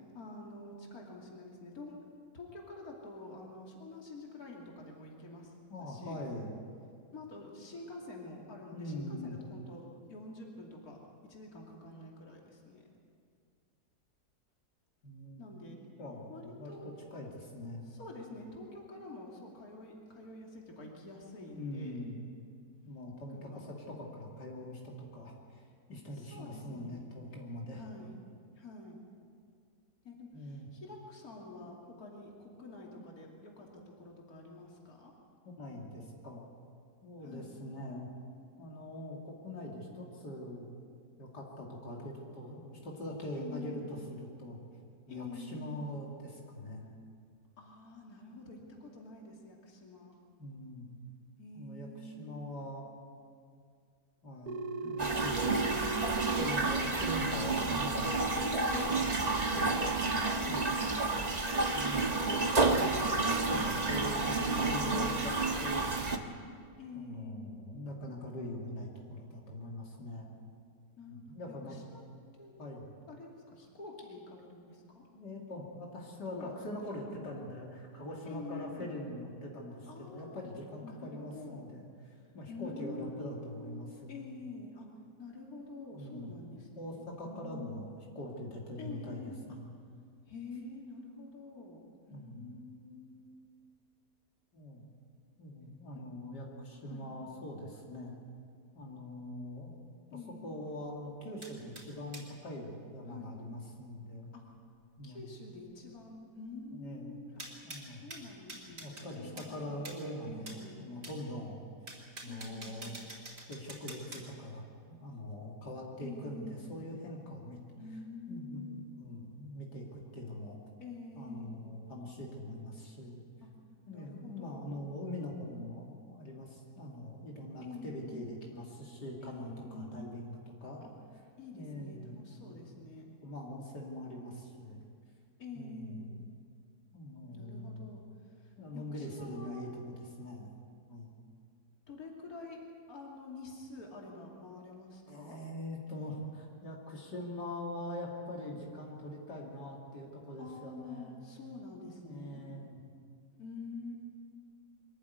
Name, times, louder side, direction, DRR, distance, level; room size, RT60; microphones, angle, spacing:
voice 1, 0.0-2.0 2.3-5.5 5.8-6.3 7.1-11.0 11.3-12.9 15.4-15.8 16.3-16.9 17.9-22.0 23.3-23.8 26.2-27.1 27.7-28.2 28.6-29.0 30.0-35.1 37.2-37.6 43.3-43.9 45.1-45.7 47.6-50.2 51.4-52.3 54.8-55.1 58.3-59.3 60.4-61.0 64.7-65.4 66.8-67.5 71.0-71.2 71.5-72.0 72.4-72.5 73.1-75.0 76.3-76.6 76.8-77.0 78.2-78.9 79.9-80.5 80.8-81.7 82.5-84.9 85.2-87.7 88.8-89.3 90.3-93.3 96.8-97.1 100.1-100.5 103.1-103.4 104.3-104.4 105.0-107.4 107.9-109.8 110.2-110.8 112.3-112.8 116.0-116.7 117.7-118.9 120.8-121.6 123.9-124.8 127.6-128.3 129.2-130.0 130.8-130.9 131.4-133.1 135.4-136.1 137.3-138.0 138.4-139.5 141.9-145.4 150.4-152.4 153.4-154.0, left 3 dB, 60° left, -1 dB, 3.2 m, -47 dB
voice 2, 5.7-6.6 8.7-9.4 15.0-15.5 16.0-17.9 21.5-22.2 22.8-27.8 30.3-30.7 35.4-36.5 37.0-38.1 38.6-40.7 41.2-44.6 45.1-46.9 50.4-50.9 51.5-52.9 54.2-55.8 56.3-58.2 58.8-59.8 60.5-60.8 61.7-63.1 63.5-65.3 65.6-66.4 66.9-70.3 71.1-71.7 72.1-72.2 72.6-72.9 75.1-81.9 82.3-84.2 85.9-86.3 86.8-87.9 88.1-89.7 92.1-92.5 94.5-94.9 95.4-98.2 98.7-99.7 100.1-104.3 105.0-105.3 106.7-107.2 107.6-108.0 108.8-111.7 112.2-113.1 113.5-117.6 118.3-120.6 121.1-123.2 123.9-130.8 131.5-132.6 133.2-134.8 135.5-136.2 136.9-137.9 138.6-140.5 140.9-141.1 145.1-151.2 152.0-152.8, left 1 dB, 85° left, -1 dB, 3.3 m, -43 dB
Telephone, 54.5-56.5, right 4 dB, 65° right, 1.6 m, -38 dB
sound 1, 55.0-66.2, right 3 dB, 25° right, 1.2 m, -30 dB
sound 2, 101.4-102.3 107.4-109.1 109.4-109.5 109.8-110.0 110.5-110.6 111.0-111.2 111.9-114.3, right 2 dB, 50° right, 3.8 m, -47 dB
23.5 x 14.0 x 9.4 m, 2.3 s
omnidirectional pair, 1.8 m